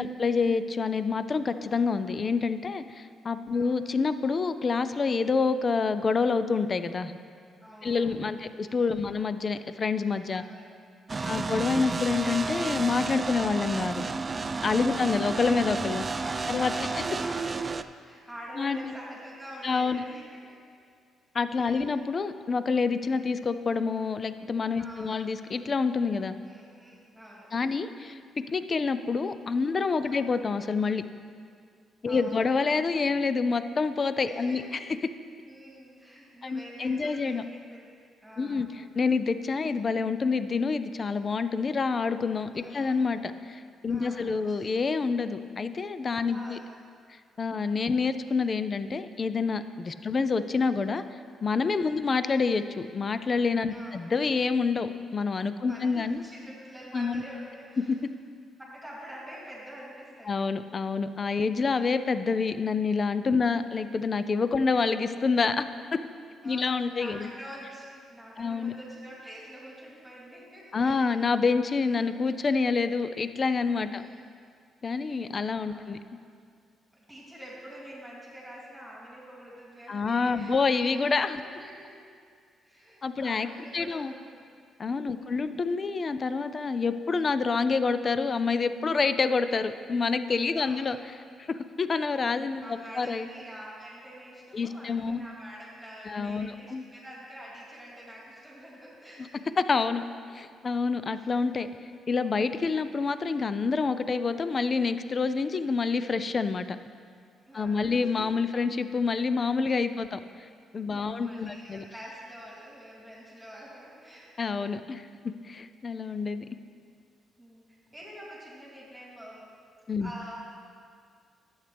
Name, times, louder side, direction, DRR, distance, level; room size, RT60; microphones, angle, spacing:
voice 1, 0.0-7.1 7.8-10.4 11.3-14.0 14.6-16.1 16.5-16.9 18.6-18.9 19.6-20.0 21.3-26.3 27.5-28.2 28.5-31.0 32.0-34.6 36.4-37.4 38.4-38.7 39.0-46.6 47.4-56.2 56.9-57.2 60.3-65.6 65.9-66.0 66.4-67.3 68.4-68.7 70.7-74.0 74.8-76.0 79.9-81.4 83.0-83.5 83.7-84.1 84.8-91.0 91.4-93.3 94.5-95.2 96.1-96.8 99.6-100.0 100.3-101.7 102.1-106.7 107.5-110.2 110.7-111.8 114.4-115.1 115.5-116.4 119.9-120.1, left 4 dB, 40° left, 12 dB, 0.4 m, -27 dB
voice 2, 7.6-8.6 9.0-9.1 10.4-10.7 11.1-11.6 16.0-17.4 18.0-20.6 21.5-21.8 24.8-25.3 26.4-27.5 30.0-30.2 32.1-32.4 34.3-34.8 35.5-37.8 38.2-38.7 42.5-42.9 43.9-44.7 46.2-46.6 51.9-52.1 53.7-54.0 55.6-58.0 58.7-60.3 61.4-61.8 63.4-63.6 66.4-71.1 73.9-74.3 75.2-76.0 76.9-80.9 81.4-81.9 82.6-84.4 85.1-85.5 90.6-90.9 92.6-99.3 101.1-101.3 107.5-108.5 110.9-114.4 116.0-116.2 117.4-119.5 120.0-120.4, equal, 5° right, -7 dB, 2.5 m, -46 dB
sound 1, 11.1-17.8, right 4 dB, 30° right, 0.3 m, -31 dB
11.5 x 8.1 x 3.4 m, 2.2 s
cardioid pair, 90°, 0 cm